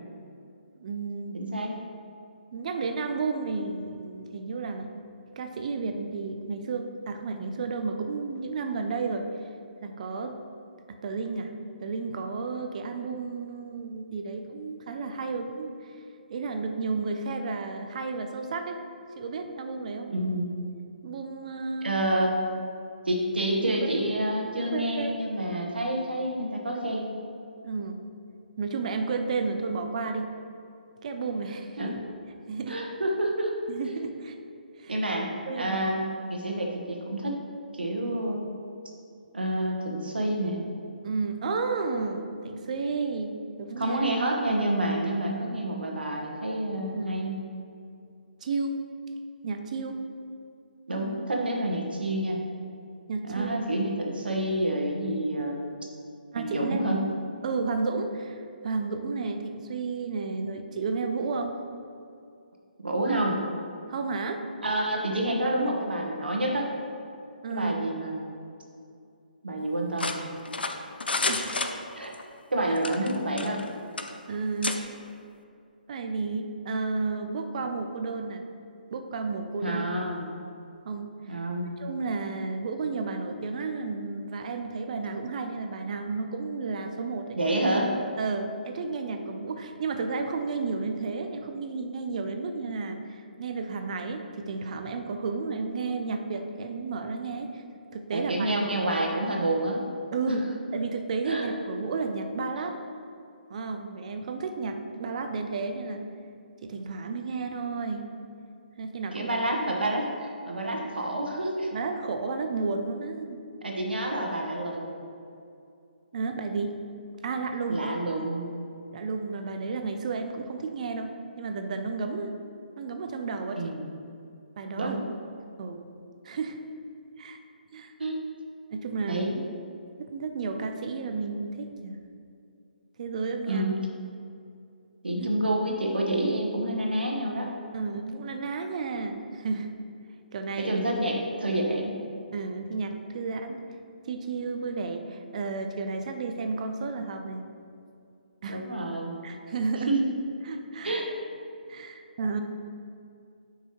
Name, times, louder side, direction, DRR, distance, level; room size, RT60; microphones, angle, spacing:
voice 1, 0.8-1.4 2.5-4.9 5.4-9.2 9.8-10.4 10.9-11.5 11.8-15.7 16.3-18.8 19.2-20.1 21.0-21.9 23.8-23.9 24.7-25.1 27.6-28.0 28.6-30.3 31.0-31.9 32.5-32.8 33.7-34.4 34.8-35.0 35.5-35.8 41.0-44.0 46.9-47.2 48.4-48.8 49.4-50.0 53.1-53.6 56.3-56.9 57.4-61.5 63.9-64.4 65.4-65.7 67.4-67.7 71.3-71.7 72.7-73.1 74.3-74.8 75.9-78.4 78.9-79.9 80.8-81.4 81.8-87.4 88.2-97.6 97.9-98.7 100.1-100.5 100.7-102.7 103.5-106.1 106.6-108.1 108.8-109.3 111.7-113.4 116.1-116.8 117.2-118.3 118.9-122.3 122.8-123.6 124.6-125.0 125.6-125.8 126.2-126.6 127.2-127.4 127.7-127.9 128.7-129.4 130.0-132.0 133.0-133.7 135.2-135.3 137.7-139.7 140.3-140.8 142.3-143.6 144.1-147.5 148.4-148.6 149.2-149.9 150.4-150.9 151.7-152.4, right 4 dB, 45° right, 6 dB, 0.6 m, -32 dB
voice 2, 1.3-1.7 20.1-20.5 21.8-22.4 23.1-27.1 31.8-31.9 32.7-33.5 34.9-37.4 37.7-38.5 39.3-40.6 43.8-47.4 50.9-52.4 53.2-55.6 56.3-57.0 62.8-63.4 64.6-66.7 67.5-68.2 69.4-70.2 72.0-72.1 72.5-73.6 79.6-80.3 81.3-81.7 87.3-88.0 98.1-99.8 100.3-100.4 101.3-101.5 109.1-111.7 113.6-114.9 117.7-118.5 123.5-123.9 124.8-125.0 128.0-128.2 129.1-129.3 133.5-133.8 135.0-137.5 140.6-142.0 148.5-149.1 149.9-150.1 150.8-151.1, right 1 dB, 80° right, 0 dB, 1.3 m, -28 dB
sound 1, 70.0-72.2 72.8-73.7 74.0-74.1 74.6-74.8, left 3 dB, 80° left, 0.6 m, -30 dB
8.2 x 5.5 x 3.1 m, 2.5 s
figure-of-eight pair, 145°, 5 cm